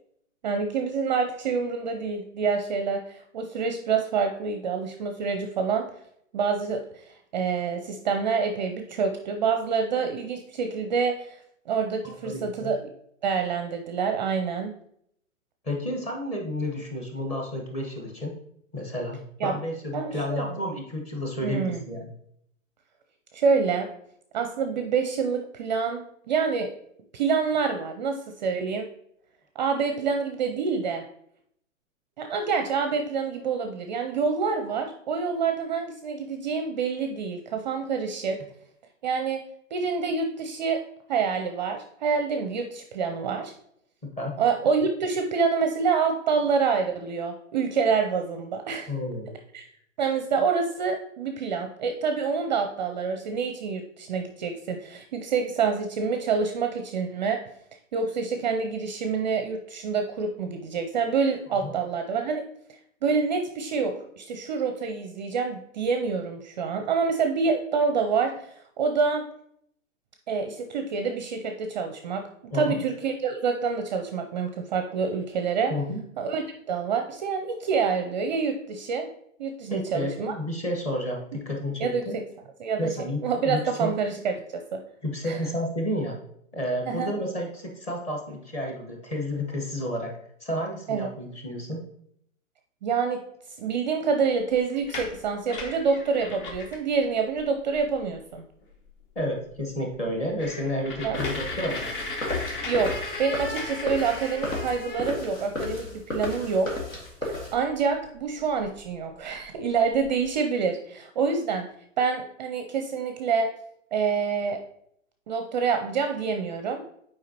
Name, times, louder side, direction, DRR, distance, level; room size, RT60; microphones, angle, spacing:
voice 1, 0.4-5.9 6.3-11.4 11.7-12.9 13.2-14.7 19.4-19.6 19.9-20.4 21.4-21.8 23.3-23.9 24.3-26.7 27.1-28.9 29.6-31.0 32.2-38.4 39.0-39.4 39.7-40.8 41.1-43.5 44.4-48.9 49.5-49.6 50.0-57.4 57.9-62.4 63.0-69.2 70.3-72.2 72.5-75.7 76.2-79.1 79.4-80.3 81.8-82.2 82.6-82.9 83.2-84.8 85.2-85.4 86.9-87.1 90.9-91.1 92.8-93.2 93.6-98.4 101.0-101.2 102.7-106.7 107.2-111.7 112.0-113.5 113.9-114.6 115.3-116.8, right 5 dB, 35° right, 6 dB, 0.5 m, -27 dB
voice 2, 12.0-12.7 15.6-18.4 18.7-22.1 44.0-44.3 48.9-49.3 61.5-61.7 72.5-72.8 75.7-76.0 79.7-82.1 82.8-83.9 85.0-86.2 86.5-90.1 90.4-91.8 99.1-101.9, left 1 dB, 15° left, 1 dB, 1.1 m, -31 dB
sound 1, 94.8-96.9 97.3-97.4 97.7-98.1 98.6-98.7 99.1-99.2 99.5-99.6 100.0-105.6 107.1-107.2 107.5-108.8 109.4-109.5 109.7-110.3, left 2 dB, 40° left, 1.3 m, -36 dB
sound 2, 101.1-107.5, left 2 dB, 85° left, 2.2 m, -34 dB
7.3 x 4.8 x 2.9 m, 0.70 s
figure-of-eight pair, 125°, 40 cm